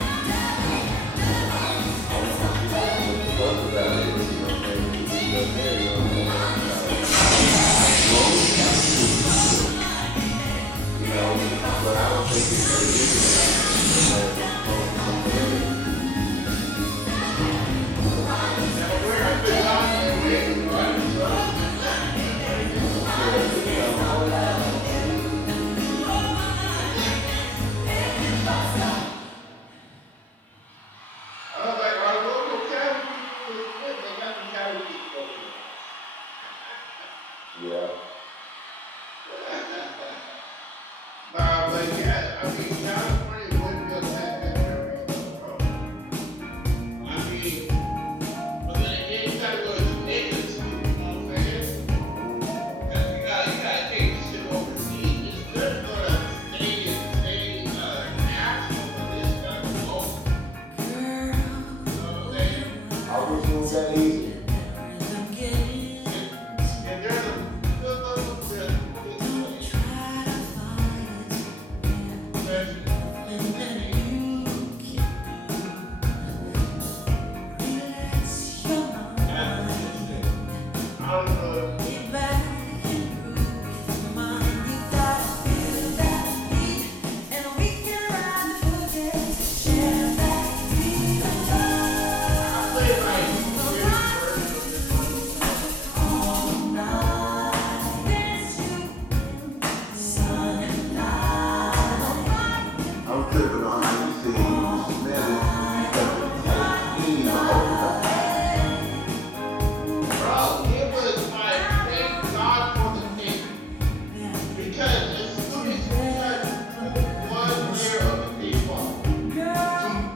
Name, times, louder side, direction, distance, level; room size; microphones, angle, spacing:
voice 1, 0.0-10.6 11.0-12.1 12.5-12.8 13.1-27.4 27.9-29.0 43.8-44.9 48.9-49.0 49.8-50.1 52.1-52.2 52.8-53.5 61.0-61.3 65.4-65.6 69.2-69.3 70.1-70.3 73.6-73.7 73.9-74.3 75.5-75.6 77.6-77.7 78.6-78.8 79.5-79.8 81.8-81.9 82.1-82.4 82.8-83.0 84.2-85.2 85.4-86.7 87.3-88.4 88.7-89.2 89.6-94.5 95.1-95.5 96.0-98.8 99.6-99.7 100.2-102.6 103.3-103.5 103.8-103.9 104.3-109.0 109.4-110.2 111.5-112.2 115.6-116.4 117.1-118.2 118.5-118.6 119.3-120.0, equal, 15° left, 0.3 m, -25 dB
voice 2, 2.0-6.9 7.7-9.7 10.9-11.4 11.7-15.7 18.1-18.7 23.1-25.7 26.2-26.9 37.5-37.9 52.1-52.9 63.1-64.3 76.4-76.5 103.0-108.3 112.2-112.3, equal, 25° right, 0.7 m, -28 dB
tear papers up, 7.0-9.9 10.3-10.5 11.4-11.8 12.2-14.1, left 1 dB, 70° left, 0.6 m, -20 dB
voice 3, 18.7-22.0 22.2-23.0 26.9-28.0 31.5-34.8 35.1-35.5 36.6-36.7 39.3-40.1 41.3-44.7 45.1-45.5 47.0-47.6 48.8-50.4 50.6-51.6 52.9-56.1 56.5-58.8 59.1-59.6 59.8-60.0 62.0-62.6 66.1-66.2 66.8-67.3 67.8-68.2 68.5-68.6 68.9-69.6 72.5-72.6 73.2-74.1 79.3-79.4 79.8-80.3 81.0-81.6 88.4-89.2 90.5-90.6 92.4-93.8 94.1-95.1 95.5-95.6 110.2-111.6 111.8-112.9 113.2-113.3 114.6-115.8 116.1-116.4 116.8-118.1 118.4-118.9 119.8-120.0, right 1 dB, 75° right, 0.8 m, -29 dB
sound 1, 83.6-86.3 86.7-96.6 97.3-97.9, left 1 dB, 35° left, 0.9 m, -33 dB
2.6 x 2.2 x 2.3 m
wide cardioid pair, 145°, 13 cm